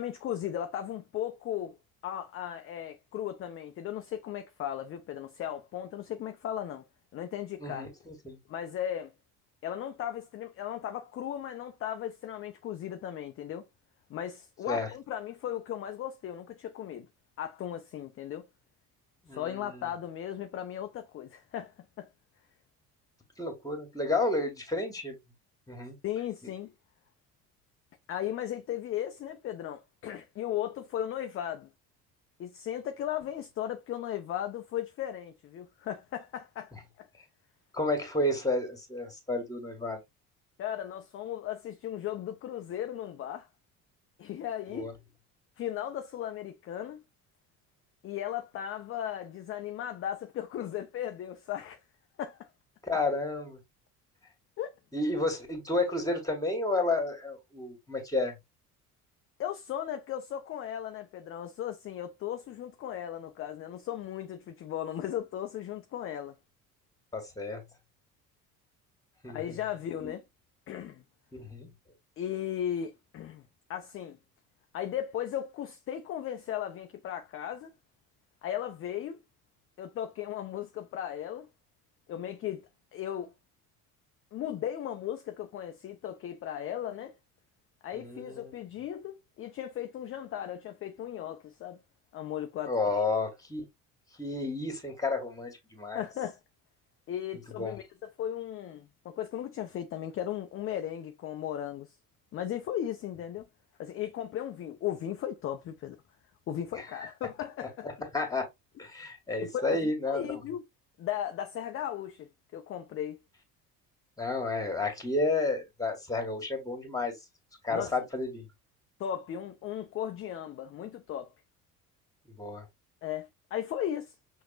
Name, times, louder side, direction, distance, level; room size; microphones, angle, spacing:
voice 1, 0.0-1.8 2.0-6.8 7.1-7.9 8.5-9.1 9.6-13.7 14.1-17.1 17.4-18.5 19.4-22.1 26.0-26.7 28.1-31.7 32.4-37.1 40.6-43.5 44.2-44.9 45.6-47.0 48.0-51.8 52.2-52.5 54.6-54.8 59.4-66.3 69.3-70.2 70.7-71.0 72.2-73.4 73.7-74.2 74.7-77.7 78.4-79.2 79.8-81.5 82.1-83.3 84.3-87.2 87.8-91.8 92.1-93.0 95.9-96.4 97.1-102.0 102.3-103.4 103.8-106.0 106.5-107.9 109.4-110.6 111.0-113.2 117.7-117.9 119.0-121.3 123.0-124.1, left 10 dB, 30° left, 0.4 m, -36 dB
voice 2, 7.6-8.4 14.7-14.9 19.2-19.8 23.4-25.2 25.7-26.0 26.4-26.5 36.7-36.8 37.7-40.0 44.7-44.9 52.8-53.6 54.9-58.3 67.1-67.6 69.2-69.4 70.0-70.1 71.3-71.7 87.9-88.5 92.7-93.7 94.2-96.0 97.5-97.8 106.7-107.1 108.1-108.5 108.8-110.4 114.2-117.2 117.6-118.5 122.3-122.7, left 2 dB, 10° left, 1.6 m, -31 dB
5.8 x 2.6 x 2.4 m
figure-of-eight pair, 60°, 46 cm